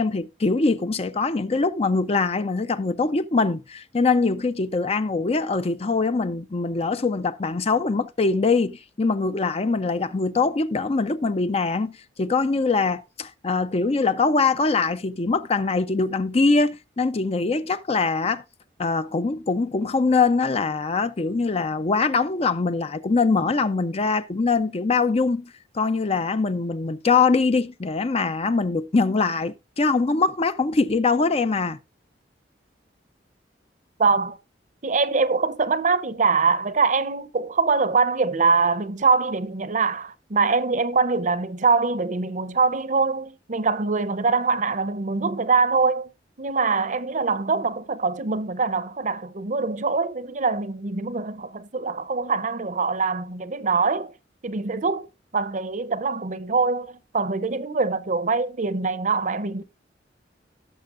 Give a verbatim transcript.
thì kiểu gì cũng sẽ có những cái lúc mà ngược lại mình sẽ gặp người tốt giúp mình, cho nên nhiều khi chị tự an ủi ờ thì thôi mình mình lỡ xui mình gặp bạn xấu mình mất tiền đi, nhưng mà ngược lại mình lại gặp người tốt giúp đỡ mình lúc mình bị nạn, chị coi như là à, kiểu như là có qua có lại, thì chị mất đằng này chị được đằng kia, nên chị nghĩ chắc là à, cũng cũng cũng không nên đó là kiểu như là quá đóng lòng mình lại, cũng nên mở lòng mình ra, cũng nên kiểu bao dung, coi như là mình mình mình cho đi đi để mà mình được nhận lại, chứ không có mất mát không thiệt đi đâu hết em à. Vâng, thì em thì em cũng không sợ mất mát gì cả, với cả em cũng không bao giờ quan điểm là mình cho đi để mình nhận lại, mà em thì em quan điểm là mình cho đi bởi vì mình muốn cho đi thôi, mình gặp người mà người ta đang hoạn nạn và mình muốn giúp người ta thôi. Nhưng mà em nghĩ là lòng tốt nó cũng phải có chừng mực, với cả nó cũng phải đặt được đúng nơi đúng chỗ ấy. Ví dụ như là mình nhìn thấy một người họ thật sự là họ không có khả năng để họ làm cái việc đó ấy, thì mình sẽ giúp bằng cái tấm lòng của mình thôi. Còn với cái những người mà kiểu vay tiền này nọ mà em mình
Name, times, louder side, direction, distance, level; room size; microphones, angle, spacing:
voice 1, 0.0-18.4 18.8-31.8, left 4 dB, 35° left, 0.5 m, -23 dB
voice 2, 34.0-34.4 34.8-46.1 46.4-54.1 54.4-55.1 55.3-59.6, right 4 dB, 45° right, 0.7 m, -23 dB
17.0 x 6.7 x 2.5 m
head